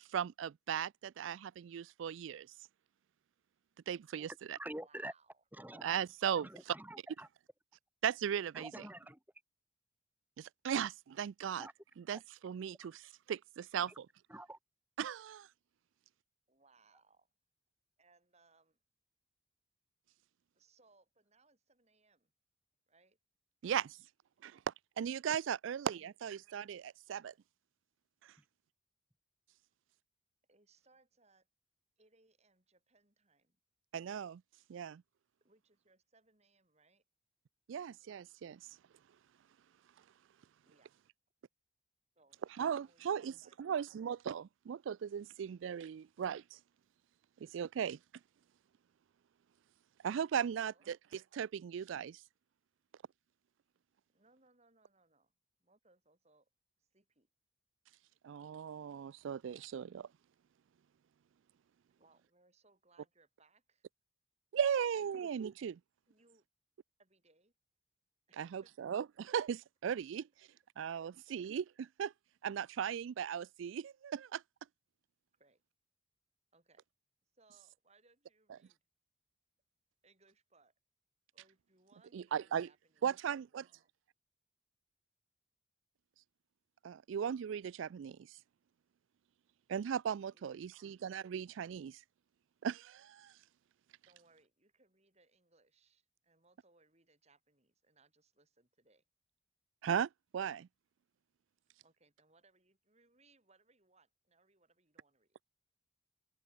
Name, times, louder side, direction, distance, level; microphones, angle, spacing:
voice 1, 0.1-2.5 3.9-4.6 5.8-6.4 8.0-8.7 10.4-11.7 12.1-13.0 13.3-13.9 15.0-15.5 23.6-24.0 24.4-27.3 33.9-34.4 34.7-35.0 37.7-38.6 42.6-46.6 47.4-48.0 50.0-51.0 51.3-52.2 58.2-60.1 64.5-65.8 68.4-70.3 70.8-72.1 72.4-74.4 82.1-82.7 83.0-83.6 86.8-88.2 89.7-92.0 92.6-93.3 99.8-100.7, right 8 dB, 70° right, 0.3 m, -37 dB
voice 2, 4.1-5.1 5.5-5.9 6.3-7.3 8.5-9.2 11.6-11.7 13.9-14.0 14.3-14.6 28.4-28.5, right 1 dB, 10° right, 3.8 m, -47 dB
voice 3, 4.7-5.4 16.5-17.3 18.0-18.8 20.5-22.3 22.9-23.2 25.9-26.1 30.5-31.5 32.0-33.6 35.4-37.0 40.6-40.9 42.1-42.4 42.8-43.7 50.4-50.9 54.1-55.3 55.6-56.5 56.8-57.3 62.0-63.9 64.5-64.8 66.1-66.5 67.0-67.5 68.3-68.9 70.1-70.2 71.0-71.3 75.3-75.6 76.5-76.8 77.2-78.8 80.0-80.7 81.3-83.9 90.3-90.7 94.1-99.0 101.8-105.4, right 3 dB, 35° right, 6.3 m, -70 dB
head